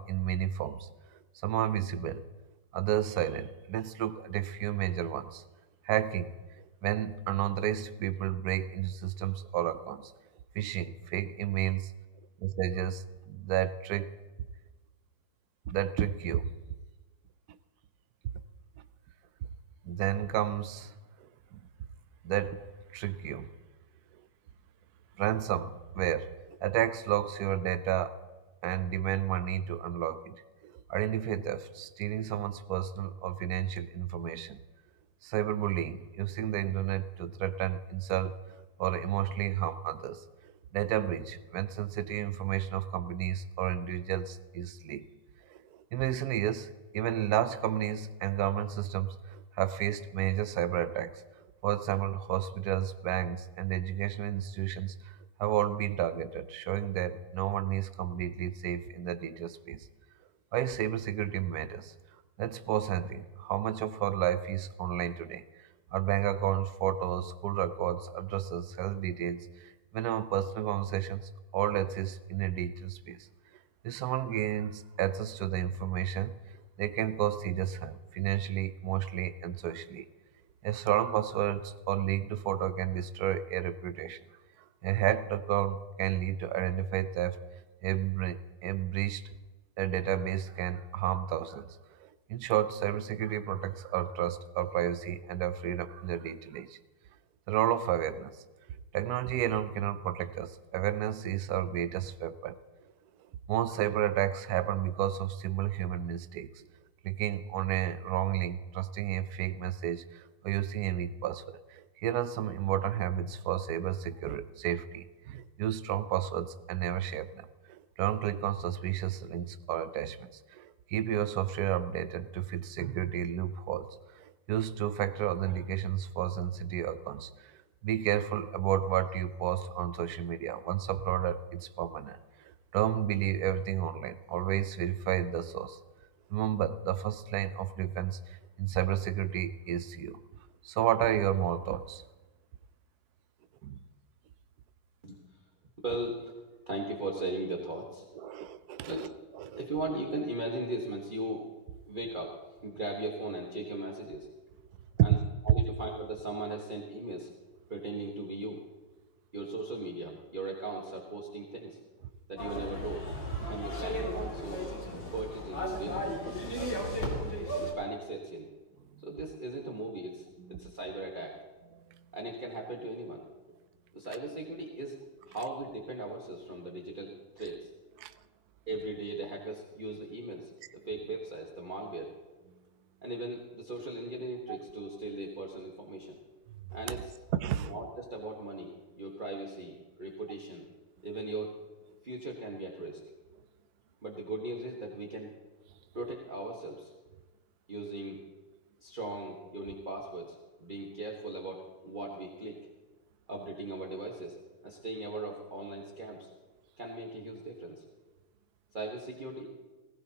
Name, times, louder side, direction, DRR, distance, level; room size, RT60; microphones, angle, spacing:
voice 1, 0.0-2.2 2.7-5.4 5.8-6.3 6.8-10.1 10.5-11.9 12.4-14.1 15.7-16.5 19.8-20.9 21.2-21.6 22.2-22.7 22.9-23.5 25.2-26.3 26.6-28.2 28.6-30.4 30.6-34.6 35.2-38.4 38.8-40.2 40.7-45.1 45.5-45.6 45.9-51.2 51.6-59.9 60.5-61.9 62.4-73.3 73.8-76.3 76.8-80.1 80.6-84.2 84.8-87.4 87.8-89.3 89.8-96.8 97.5-98.3 98.9-102.6 103.5-106.7 107.0-127.5 127.8-135.8 136.3-140.2 140.6-142.0 143.6-143.8 148.2-149.1 149.4-149.6 155.0-155.1 171.7-172.1 178.0-178.1 184.5-184.6 186.5-187.0 187.3-187.7, right 11 dB, 85° right, 12 dB, 0.8 m, -31 dB
voice 2, 145.8-146.3 146.7-148.1 148.9-149.1 149.6-151.4 151.9-152.3 152.6-154.3 155.0-155.2 155.4-157.3 157.7-158.6 159.3-161.8 162.3-163.1 163.4-164.7 165.1-166.2 167.4-168.5 169.0-171.4 172.1-173.2 173.9-175.0 175.3-177.7 178.7-180.5 180.8-182.1 183.0-186.2 186.7-187.1 187.5-188.7 189.0-190.6 191.0-191.5 192.0-193.0 194.0-195.3 195.9-196.9 197.7-198.2 198.8-202.6 203.3-204.4 204.6-206.3 206.8-207.8 208.7-209.4, right 2 dB, 25° right, -1 dB, 1.3 m, -38 dB
sound 1, 162.4-167.7, equal, 60° left, 3.3 m, -35 dB
19.5 x 16.0 x 2.9 m, 1.2 s
omnidirectional pair, 2.4 m